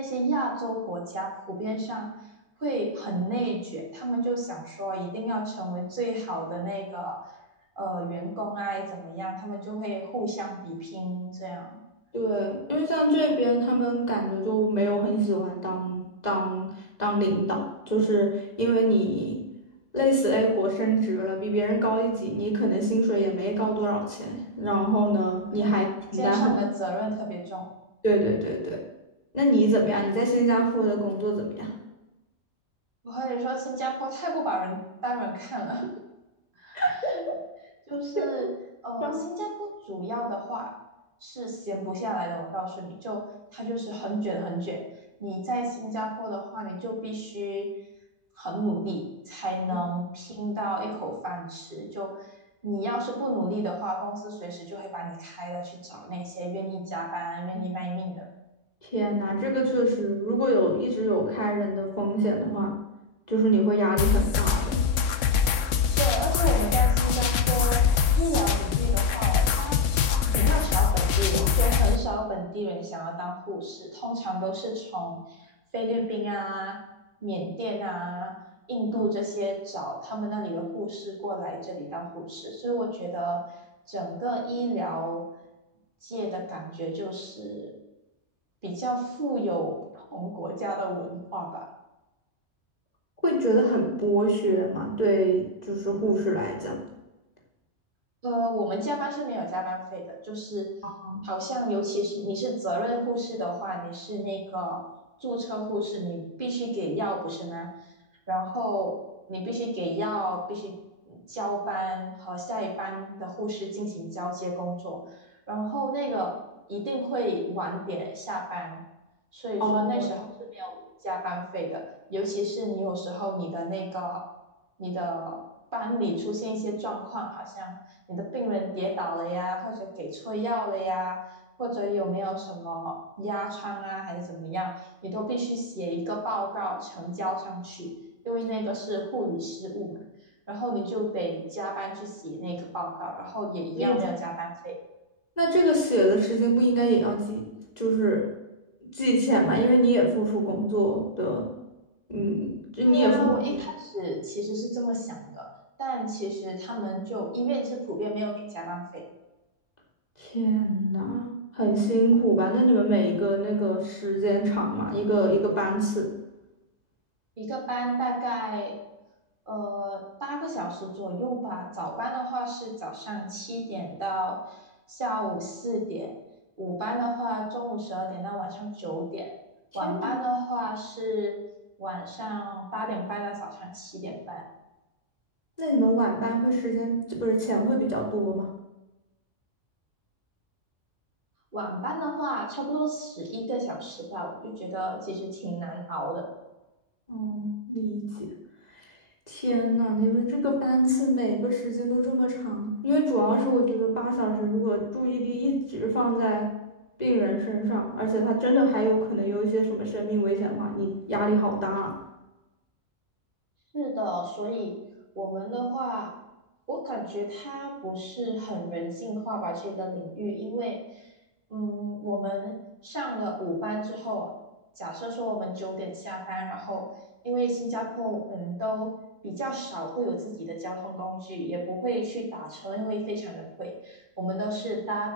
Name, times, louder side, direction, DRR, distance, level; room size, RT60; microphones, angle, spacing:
voice 1, 0.0-2.1 2.6-7.3 7.8-11.8 25.5-25.8 26.1-27.7 33.0-35.9 36.6-37.3 37.9-38.5 38.8-40.7 41.2-43.2 43.5-44.8 45.2-47.7 48.4-52.3 52.6-58.3 66.0-67.9 68.2-69.8 70.3-75.4 75.7-76.8 77.2-78.3 78.7-83.4 83.9-85.2 86.0-87.7 88.6-91.7 98.2-100.7 101.2-104.8 105.2-107.7 108.3-110.7 111.1-116.4 116.7-118.8 119.3-120.2 120.5-121.8 122.1-124.3 124.8-125.4 125.7-127.7 128.1-131.2 131.6-138.0 138.2-140.0 140.5-144.8 152.9-155.5 155.8-159.0 167.4-168.8 169.5-174.6 174.9-176.2 176.6-179.4 179.7-181.4 181.8-184.5 191.5-196.3 213.7-214.8 215.1-216.1 216.7-221.0 221.5-222.6 222.8-224.3 224.8-226.9 227.2-229.0 229.2-235.1, right 1 dB, 40° right, 0 dB, 2.4 m, -31 dB
voice 2, 12.1-16.7 17.0-19.4 19.9-26.5 28.0-28.8 29.3-31.7 36.7-37.3 38.2-38.5 39.0-39.2 58.8-62.7 63.3-64.8 78.9-79.0 93.2-96.8 101.0-101.2 119.6-120.1 143.7-144.0 145.4-147.5 147.8-148.3 148.8-151.4 152.1-153.3 160.2-161.3 161.5-166.1 179.8-180.1 185.6-188.5 197.1-198.3 199.3-206.5 207.0-212.0, right 1 dB, 30° left, -1 dB, 2.4 m, -24 dB
sound 1, 64.0-72.0, left 7 dB, 75° left, 1.1 m, -23 dB
7.5 x 6.1 x 7.6 m, 1.0 s
omnidirectional pair, 1.3 m